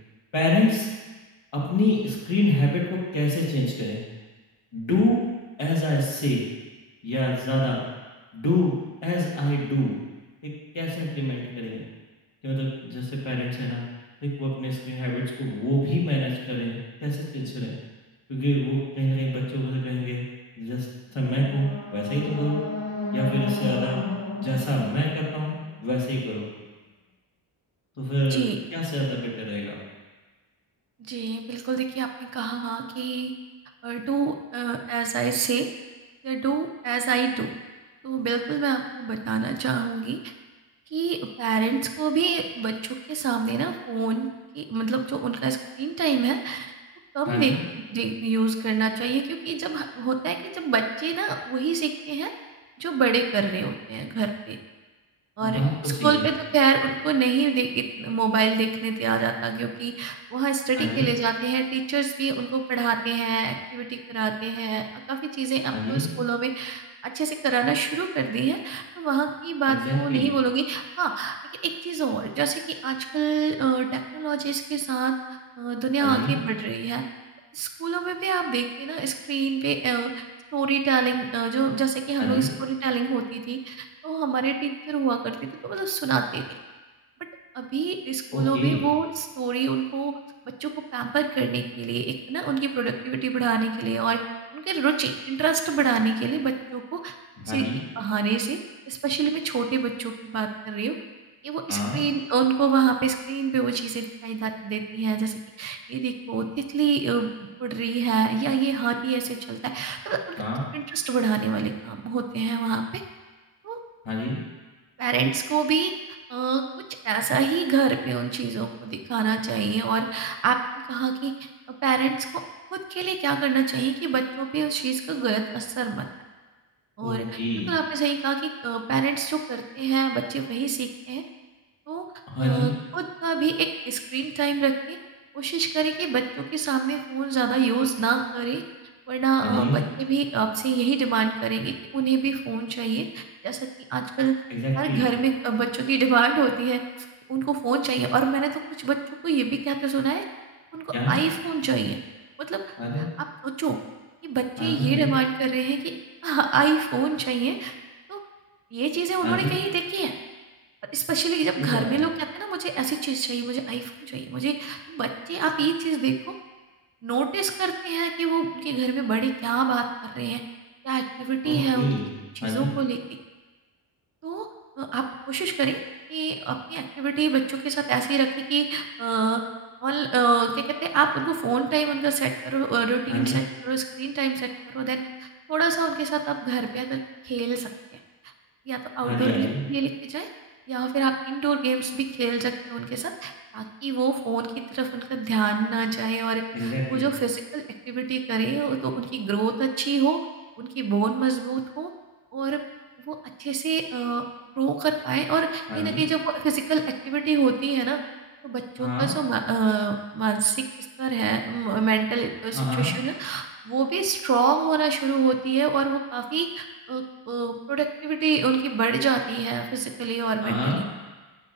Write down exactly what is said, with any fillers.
Parents अपनी screen habit को कैसे चेंज करें? डू एज़ आई से या ज़्यादा डू एज़ आई डू, ये कैसे इम्प्लीमेंट करेंगे? कि मतलब जैसे पेरेंट्स हैं ना, एक वो अपने स्क्रीन हैबिट्स को वो भी मैनेज करें, कैसे चेंज करें? क्योंकि वो कहीं न कहीं बच्चों को तो कहेंगे जैसा मैं कहूँ वैसा ही तुम करो, या फिर इससे ज़्यादा जैसा मैं करता हूँ वैसे ही करो। तो फिर जी, क्या ज़्यादा बेटर रहेगा? जी, बिल्कुल देखिए आपने कहा कि अ, डू अ, एज़ आई से या डू एज़ आई डू। तो बिल्कुल मैं आपको बताना चाहूँगी कि पेरेंट्स को भी बच्चों के सामने ना फ़ोन की मतलब जो उनका स्क्रीन टाइम है वो कम हाँ दे, जी, दे यूज़ करना चाहिए, क्योंकि जब ह- होता है कि जब बच्चे ना वही सीखते हैं जो बड़े कर रहे होते हैं घर पे। और बात तो सही स्कूल है। पे तो ख़ैर उनको नहीं दे इत मोबाइल देखने दिया जाता, क्योंकि वहाँ हाँ स्टडी के जी, लिए जाते हैं, टीचर्स भी उनको पढ़ाते हैं, एक्टिविटी कराते हैं, काफ़ी चीज़ें अब हाँ तो जी, स्कूलों में अच्छे से कराना शुरू कर दी हैं, तो वहाँ की बात तो एग्ज़ैक्टली, नहीं बोलूँगी। हाँ, लेकिन एक चीज़ और, जैसे कि आजकल अ, टेक्नोलॉजीज़ के साथ अ, दुनिया हाँ जी, आगे बढ़ रही है। स्कूलों में भी आप देखिए ना स्क्रीन पे अ, स्टोरी टेलिंग अ, जो जैसे कि हम हाँ लोग जी, स्टोरी टेलिंग होती थी, तो हमारे टीचर हुआ करते थे तो मतलब सुनाते थे। बट अभी स्कूलों ओके, में वो स्टोरी उनको बच्चों को पैम्पर करने के लिए, एक ना उनकी प्रोडक्टिविटी बढ़ाने के लिए और उनकी रुचि इंटरेस्ट बढ़ाने के लिए बच्चों को हाँ किसी जी, एक बहाने से, स्पेशली मैं छोटे बच्चों की बात कर रही हूँ, कि वो हाँ, स्क्रीन उनको वहाँ पे स्क्रीन पे वो चीज़ें दिखाई दा- देती हैं, जैसे कि ये देखो तितली अ, उड़ रही है या ये हाथी ऐसे चलता है, तो मतलब हाँ, उनका इंटरेस्ट बढ़ाने वाले काम होते हैं वहाँ पे। तो हाँ जी, पेरेंट्स को भी अ, कुछ ऐसा ही घर पे उन चीज़ों को दिखाना चाहिए। और आपने कहा कि पेरेंट्स को खुद के लिए क्या करना चाहिए कि बच्चों पे उस चीज़ का गलत असर मत आए। और ओके, बिल्कुल आपने सही कहा कि पेरेंट्स जो करते हैं बच्चे वही सीखते हैं। तो हाँ अ, जी, खुद का भी एक स्क्रीन टाइम रखें, कोशिश करें कि बच्चों के सामने फ़ोन ज़्यादा यूज़ ना करें, वरना हाँ अ, जी, बच्चे भी आपसे यही डिमांड करेंगे कि उन्हें भी फ़ोन चाहिए। जैसा कि आजकल हर एग्ज़ैक्टली, घर में अ, बच्चों की डिमांड होती है कि उनको फ़ोन चाहिए, और मैंने तो कुछ बच्चों को ये भी कहते सुना है, उनको क्या? आईफ़ोन चाहिए। मतलब अरे! आप सोचो कि बच्चे हाँ जी, हाँ ये जी, डिमांड कर रहे हैं कि आईफ़ोन चाहिए, तो ये चीज़ें हाँ उन्होंने जी, कहीं देखी हैं? स्पेशली जब सही घर बात में है। लोग कहते हैं ना मुझे ऐसी चीज़ चाहिए, मुझे आईफ़ोन चाहिए, मुझे, तो बच्चे आप ये चीज़ देखो, नोटिस करते हैं कि वो उनके घर में बड़े क्या बात कर रहे हैं, क्या एक्टिविटी है ओके, उनकी किन हाँ चीज़ों जी, को लेके। तो अ, आप कोशिश करें कि अपनी एक्टिविटी बच्चों के साथ ऐसी रखें कि अ, ऑल अ, क्या कहते हैं, आप उनको फ़ोन टाइम उनका सेट करो, अ, हाँ रूटीन जी, सेट करो, स्क्रीन टाइम सेट करो, देन थोड़ा-सा उनके साथ आप घर पे आकर खेल सकते हैं। या तो हाँ जी, आउटडोर हाँ गेम जी, के लिए लेके जाएँ, या फिर आप इंडोर गेम्स भी खेल सकते हैं उनके साथ, ताकि वो फ़ोन की तरफ उनका ध्यान ना जाए और वो एग्ज़ैक्टली, जो फिज़िकल एक्टिविटी करें वो तो उनकी ग्रोथ अच्छी हो, उनकी बोन मज़बूत हो और वो अच्छे से अ, ग्रो कर पाएँ। और हाँ कहीं न जी, कहीं जब वो फिज़िकल एक्टिविटी होती है ना, तो बच्चों का हाँ, जो मा अ, मानसिक स्तर है, म मेंटल अ, हाँ, हाँ, सिचुएशन है, वो भी स्ट्रॉन्ग होना शुरू होती है और वो काफ़ी अ, प्रोडक्टिविटी उनकी बढ़ जाती है फिजिकली और हाँ, हाँ, मेंटली।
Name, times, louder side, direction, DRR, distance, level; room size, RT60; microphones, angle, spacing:
voice 1, 0.3-0.9 1.5-4.0 4.7-5.2 5.6-6.5 7.0-7.8 8.3-8.7 9.0-10.0 10.4-11.8 12.4-13.8 14.2-17.7 18.3-20.2 20.6-20.9 21.1-22.6 23.1-24.0 24.4-26.5 28.0-29.7 47.3-47.6 55.4-56.2 60.8-61.1 65.7-66.2 69.7-70.3 76.0-76.4 82.2-82.5 88.3-88.8 97.4-97.8 101.7-102.0 110.4-110.6 114.1-114.4 127.0-127.7 132.3-132.7 139.4-139.8 144.5-145.0 150.9-151.2 152.8-153.1 154.6-155.2 159.2-159.5 161.6-162.0 171.4-172.0 172.4-172.7 183.1-183.4 189.0-189.6 196.5-197.1 205.7-206.0 208.8-209.1 212.5-213.0 220.4-220.8, left 1 dB, 70° left, -4 dB, 1.8 m, -26 dB
sound 1, 21.1-26.2, left 4 dB, 35° left, 1.0 m, -32 dB
voice 2, 31.0-33.3 33.8-35.7 36.2-37.5 38.0-40.3 40.9-44.3 44.5-46.7 47.1-47.5 47.9-52.3 52.8-54.6 55.4-71.4 71.6-75.1 75.6-77.0 77.5-80.2 80.5-86.4 87.5-90.1 90.5-94.2 94.5-97.2 97.4-97.7 98.0-98.6 98.9-101.0 101.4-107.3 107.6-110.4 110.7-113.0 113.6-113.8 115.0-116.6 117.0-120.6 120.9-122.4 122.7-126.1 127.0-127.4 127.7-131.2 131.9-132.1 132.4-135.0 135.3-138.6 139.1-144.4 144.8-146.8 147.3-150.2 150.7-152.0 152.4-152.6 153.0-153.1 153.4-153.8 154.2-155.9 156.2-157.7 158.1-158.2 158.7-160.1 160.9-166.2 167.0-170.4 170.8-171.9 172.4-173.0 174.2-174.5 174.8-175.8 176.1-179.5 179.8-187.7 188.7-190.3 190.7-200.2 200.6-201.9 202.3-202.6 203.0-204.2 204.6-208.0 208.4-210.7 211.0-220.8, right 6 dB, 35° right, 5 dB, 0.4 m, -26 dB
8.1 x 6.0 x 2.6 m, 1.2 s
wide cardioid pair, 120°, 48 cm